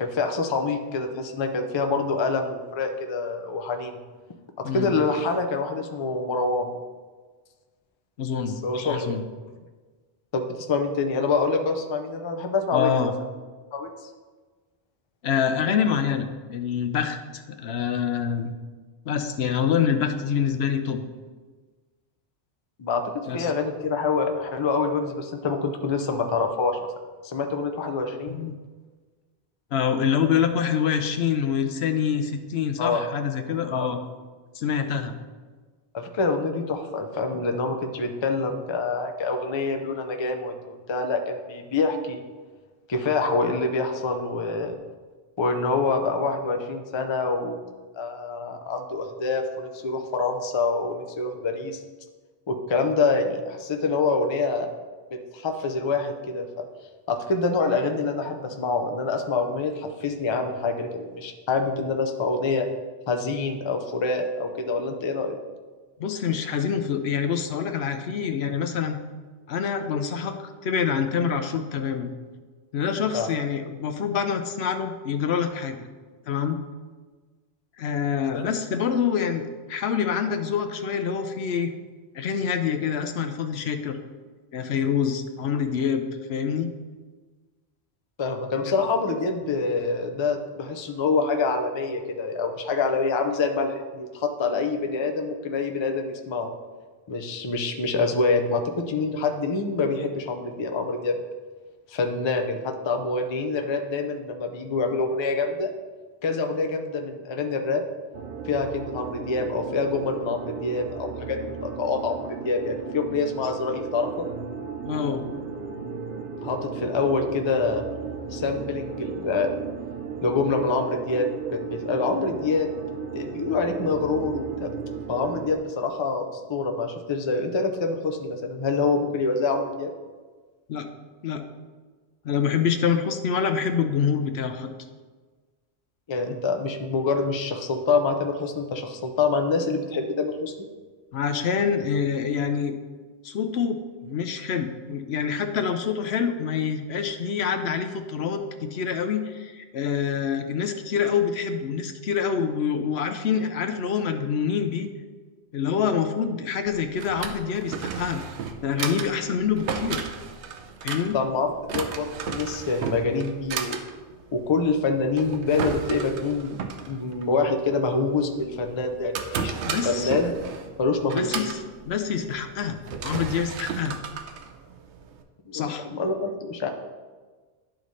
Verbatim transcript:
كان فيها احساس عميق كده، تحس انها كانت فيها برضو الم وفراق كده وحنين. اعتقد اللي لحنها كان واحد اسمه مروان. اظن مش اظن. طب بتسمع مين تاني؟ انا بقى اقول لك بقى بسمع مين. انا بحب اسمع ويجز مثلا. اه بتسمع ويجز؟ آه، اغاني معينه، البخت، آه بس يعني اظن البخت دي بالنسبه لي توب. بعتقد في بس اغاني كتير حلوه حلوه قوي الويجز، بس انت ممكن تكون لسه ما تعرفهاش. مثلا سمعت اغنيه واحد وعشرين؟ آه اللي هو بيقول لك واحد وعشرين ولساني ستين، صح؟ اه حاجه زي كده، اه. اه. سمعتها. على فكره الاغنيه دي تحفه، فاهم؟ لان هو ما كانش بيتكلم ك... كاغنيه بيقول انا جامد وبتاع، لا كان بي... بيحكي كفاح وايه اللي بيحصل و... وان هو بقى واحد وعشرين سنه وعنده اهداف ونفسه يروح فرنسا ونفسه يروح باريس والكلام ده. يعني حسيت ان هو اغنيه بتحفز الواحد كده. فاعتقد ده نوع الاغاني اللي انا احب اسمعه، ان انا اسمع اغنيه تحفزني اعمل حاجه، لكن مش حابب ان انا اسمع اغنيه حزين او فراق او كده. ولا انت ايه رايك؟ بص، مش حزين وف... يعني بص هقول لك على حاجه، في يعني مثلا انا بنصحك تبعد عن تامر عاشور تماما، لأن ده شخص اه. يعني المفروض بعد ما تسمع له يجرى لك حاجه. تمام. آه بس برضو يعني حاول يبقى عندك ذوقك شويه، اللي هو فيه ايه، اغاني هاديه كده، اسمع لفضل شاكر، آه، فيروز، عمرو دياب، فاهمني؟ فاهمك. انا بصراحه عمرو دياب ده بحس ان هو حاجه عالميه كده، او مش حاجه عالميه، عامل زي الملح يتحط على اي بني ادم، ممكن اي بني ادم يسمعه. مش مش مش اذواق. ما اعتقدش مين حد مين ما بيحبش عمرو دياب. عمرو دياب فنان يعني. حتى مغنيين الراب دايما لما بييجوا يعملوا اغنيه جامده، كذا اغنيه جامده من اغاني الراب فيها كلمه عمرو دياب، او فيها جمل من عمرو دياب، او حاجات من لقاءات عمرو دياب. يعني في اغنيه اسمها عزرائيل، تعرفها؟ اه. حاطط في الاول كده سامبلنج لجمله من عمرو دياب. بيسأل عمرو دياب بيقولوا عليك مغرور وبتاع. فعمرو دياب بصراحه اسطوره، ما شفتش زيه. انت ايه رايك في تامر حسني مثلا؟ هل هو ممكن يبقى زي عمرو دياب؟ لا، لا، انا ما بحبش تامر حسني ولا بحب الجمهور بتاعه حتى. يعني انت مش مجرد مش شخصنتها مع تامر حسني، انت شخصنتها مع الناس اللي بتحب تامر حسني. عشان آه، يعني صوته مش حلو، يعني حتى لو صوته حلو ما يبقاش ليه عدى عليه فترات كتيرة قوي. آه ناس كتيرة قوي بتحبه، وناس كتيرة قوي و- وعارفين، عارف اللي هو مجنونين بيه، اللي هو المفروض حاجة زي كده عمرو دياب يستحقها، ده أغانيه بي أحسن منه بكتير، فاهمني؟ طبعا عمرو دياب برضه في ناس يعني مجانين بيه، وكل الفنانين دايما بتلاقي مجنون واحد كده مهووس بالفنان ده. يعني مفيش بس فنان ملوش بس مهووسين. يس- بس يستحقها، عمرو دياب يستحقها، صح. ما انا برضه مش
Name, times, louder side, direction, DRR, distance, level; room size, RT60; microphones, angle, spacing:
voice 1, 0.0-4.0 4.6-6.7 8.6-9.2 10.3-13.1 13.7-13.9 22.8-26.8 27.2-28.4 32.8-33.0 33.7-33.9 35.9-42.2 42.9-44.8 45.4-47.6 48.0-51.8 52.5-54.7 55.1-56.5 57.1-62.7 63.1-65.4 73.1-73.3 78.3-78.4 88.2-96.5 97.1-101.2 101.9-105.7 106.2-107.8 108.4-114.3 116.4-117.8 118.3-119.5 120.2-122.7 123.1-124.7 125.1-129.9 136.1-140.5 161.1-163.8 164.3-169.5 169.9-170.3 170.8-171.5 175.5-176.7, left 4 dB, 35° left, 4 dB, 0.5 m, -26 dB
voice 2, 8.2-8.6 8.9-9.2 12.7-13.1 15.2-18.5 19.1-21.0 23.3-23.5 28.3-28.5 29.7-34.0 34.5-35.1 66.0-69.0 69.5-72.1 72.7-75.9 76.3-76.6 77.8-79.4 79.7-81.7 82.1-84.0 84.5-86.7 88.7-88.8 114.8-115.2 130.7-130.9 131.2-131.4 132.2-134.7 141.1-142.7 143.2-154.9 155.5-158.2 158.6-160.1 160.8-161.2 169.6-170.1 171.1-171.6 171.8-172.8 173.0-173.9 175.5-175.8, left 7 dB, 75° left, 8 dB, 0.8 m, -26 dB
sound 1, 108.1-125.6, right 6 dB, 60° right, 0.8 m, -35 dB
Drawer open or close, 156.7-175.2, right 6 dB, 90° right, 0.9 m, -34 dB
11.5 x 4.0 x 3.1 m, 1.4 s
omnidirectional pair, 1.1 m